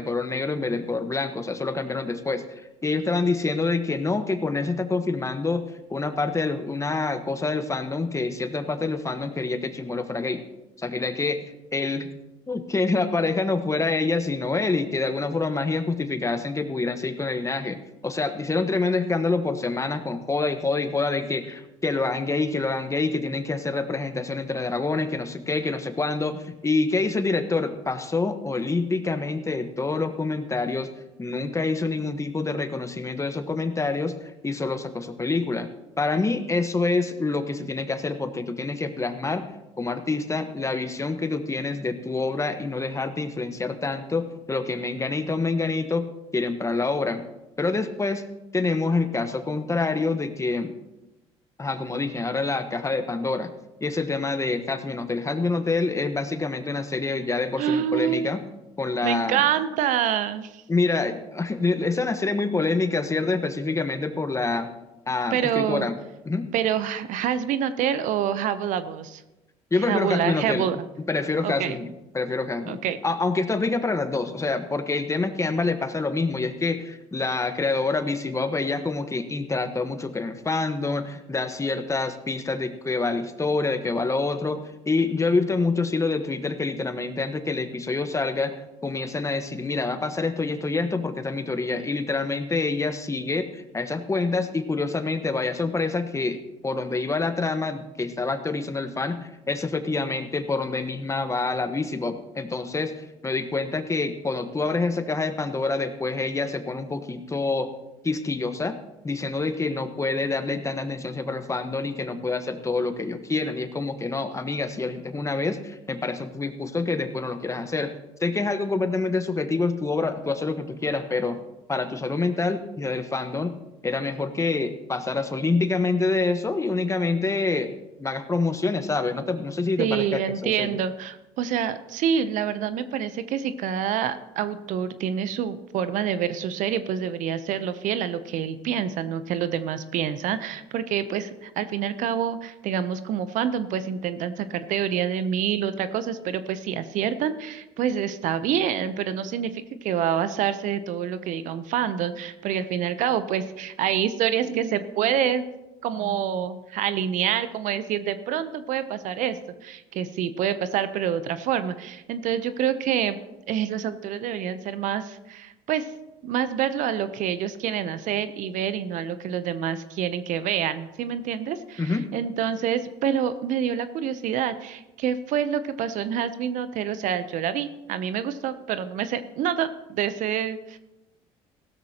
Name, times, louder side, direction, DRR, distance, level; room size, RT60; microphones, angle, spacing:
voice 1, 0.0-2.4 2.8-5.6 5.9-10.4 10.8-11.4 11.7-12.1 12.5-17.8 18.0-30.9 31.2-35.7 36.0-39.5 39.8-46.1 46.3-47.2 47.6-48.2 48.5-50.7 51.6-53.5 53.8-58.4 58.8-59.4 60.7-64.7 65.1-65.9 66.2-66.5 69.7-70.6 71.1-88.5 88.8-96.4 96.6-107.7 108.0-108.8 109.0-117.9 118.2-121.4 121.7-123.5 123.8-127.7 128.0-130.8 171.8-172.0, left 3 dB, 20° left, 8 dB, 1.3 m, -26 dB
voice 2, 57.6-58.3 59.0-60.6 65.3-65.9 66.5-69.2 69.8-70.8 71.4-71.8 72.7-73.0 129.8-155.5 155.8-163.2 163.5-165.9 166.2-180.8, right 9 dB, 65° right, 13 dB, 0.8 m, -27 dB
16.0 x 13.0 x 2.9 m, 0.99 s
supercardioid pair, 70°, 14 cm